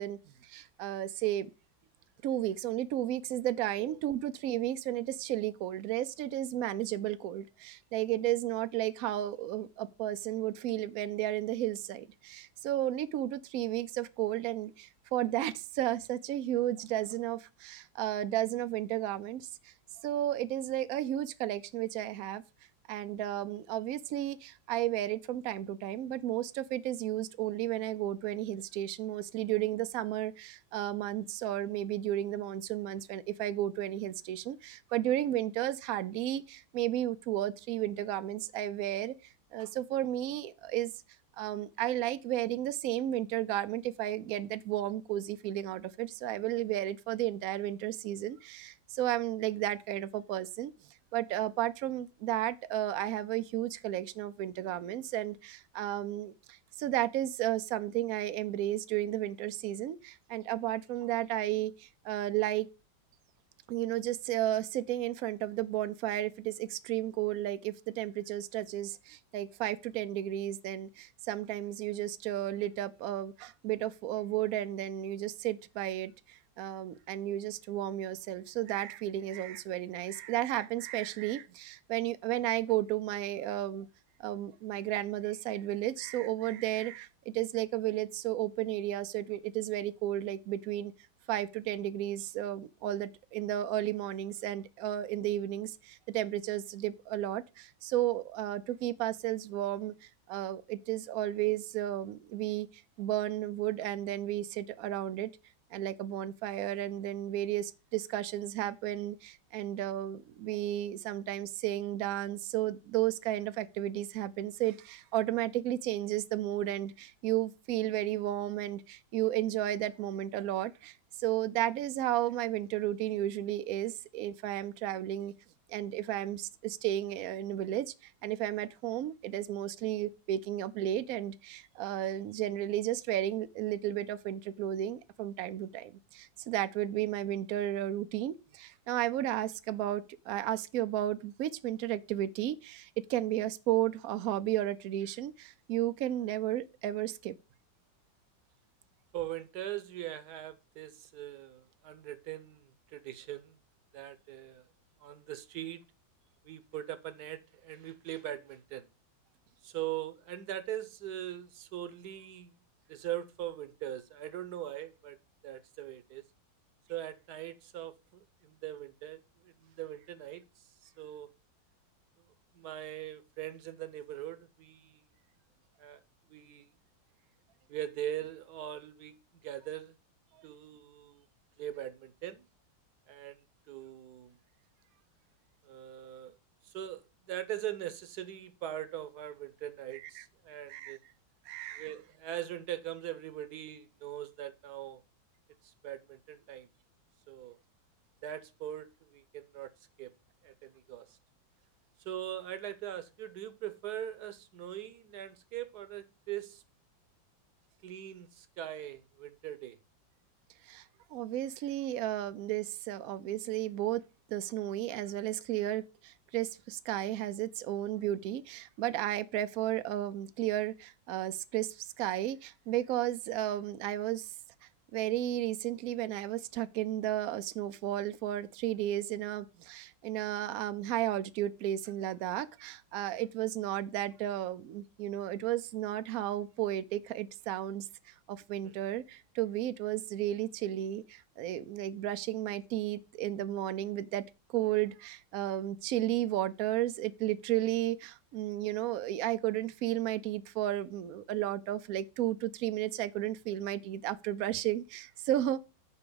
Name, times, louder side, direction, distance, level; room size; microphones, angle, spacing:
voice 1, 0.0-1.5 2.2-19.7 20.0-22.4 22.9-39.1 39.5-40.9 41.4-50.7 51.1-62.7 63.7-83.9 84.2-90.9 91.3-102.7 103.0-105.3 105.7-125.3 125.7-147.3 190.0-190.2 190.7-191.0 191.5-191.9 210.7-210.8 211.1-214.0 214.3-224.3 224.9-244.2 244.5-255.6, right 13 dB, 85° right, 0.7 m, -33 dB
voice 2, 149.1-153.6 153.9-154.6 155.0-155.8 156.4-158.9 159.6-162.6 162.9-165.2 165.4-166.3 166.9-171.3 172.5-175.0 175.8-176.0 176.3-176.7 177.7-179.2 179.4-179.9 180.4-181.2 181.6-182.5 183.1-184.4 185.6-186.4 186.6-191.0 191.7-195.0 195.6-196.7 197.3-197.6 198.2-199.7 200.0-200.1 200.4-201.2 202.0-206.6 207.8-209.8 238.6-238.7, right 12 dB, 65° right, 1.2 m, -41 dB
6.9 x 4.7 x 6.9 m
omnidirectional pair, 2.1 m